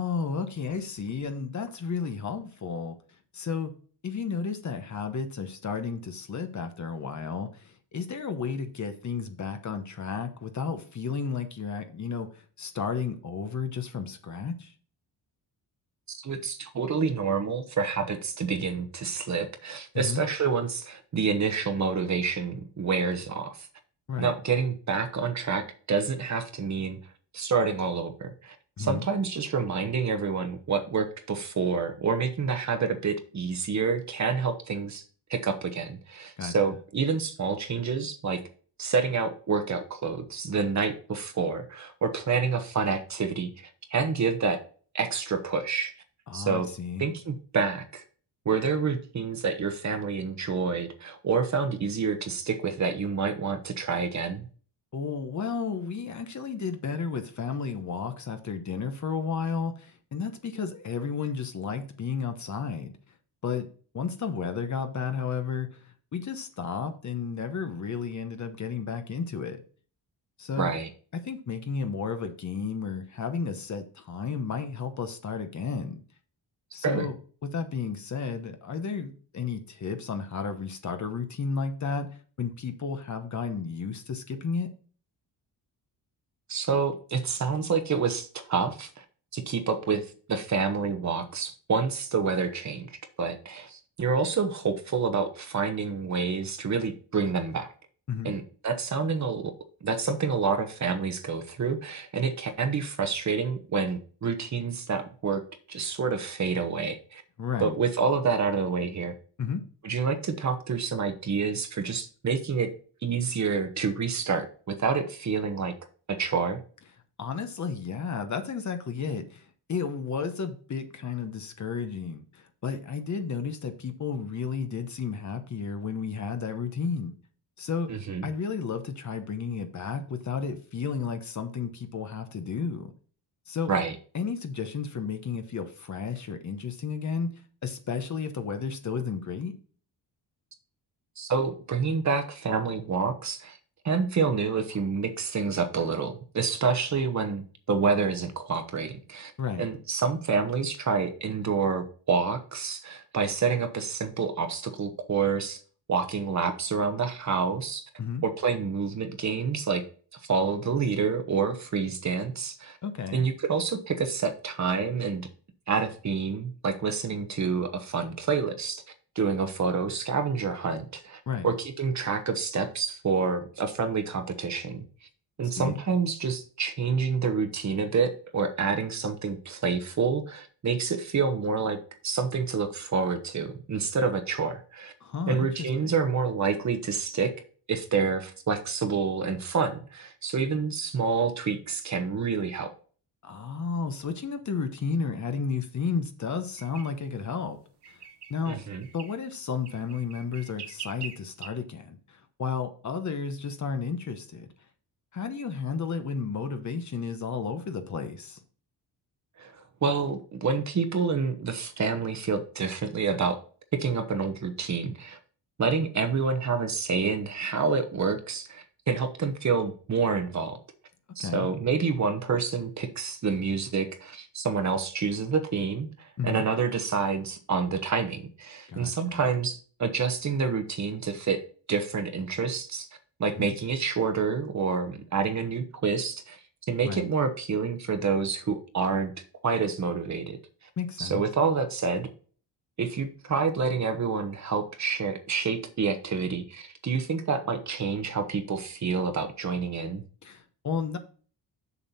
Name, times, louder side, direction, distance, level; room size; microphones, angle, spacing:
voice 1, 0.0-3.0 3.3-3.7 4.0-14.7 19.9-20.2 24.1-24.3 28.8-29.0 36.4-36.5 46.3-47.1 54.9-62.9 63.4-63.7 63.9-69.6 70.4-70.7 71.1-76.0 76.7-77.2 77.4-82.1 82.4-84.7 98.1-98.3 107.4-107.8 109.4-109.7 117.2-127.1 127.6-127.9 128.2-132.9 133.5-133.7 134.1-137.3 137.6-139.6 149.4-149.6 158.0-158.2 162.8-163.2 171.3-171.5 175.4-175.8 185.0-185.9 193.2-197.6 197.9-198.0 198.3-198.6 198.9-204.5 205.1-208.4 221.2-221.5 226.2-226.4 228.7-229.2 233.4-233.5 236.8-237.1 240.8-241.2 250.2-251.0, left 6 dB, 40° left, 1.1 m, -32 dB
voice 2, 16.1-23.7 24.2-27.0 27.3-35.0 35.3-38.4 38.8-44.6 44.9-45.9 46.3-46.7 47.0-48.0 48.4-54.5 70.6-70.9 76.8-77.1 86.5-89.0 89.3-90.0 90.3-97.7 98.2-99.5 99.8-105.4 105.7-107.2 107.6-109.1 109.8-112.7 113.0-115.7 116.1-116.6 127.9-128.3 133.7-134.0 141.2-143.6 143.8-149.3 149.6-155.6 155.9-157.9 158.2-159.8 160.2-162.8 163.1-165.3 165.7-168.8 169.1-174.9 175.4-181.8 182.0-184.9 185.3-187.3 187.7-192.7 198.5-198.9 209.4-209.5 209.8-213.4 213.7-215.2 215.6-220.6 221.2-231.4 231.7-232.9 233.2-236.4 236.7-239.1 239.4-240.4 241.0-242.1 242.8-250.0, right 5 dB, 40° right, 1.1 m, -28 dB
sound 1, 196.6-196.9 197.8-198.4 198.8-199.2 199.7-201.5, right 8 dB, 65° right, 1.3 m, -42 dB
7.0 x 6.4 x 4.2 m
wide cardioid pair, 160°, 43 cm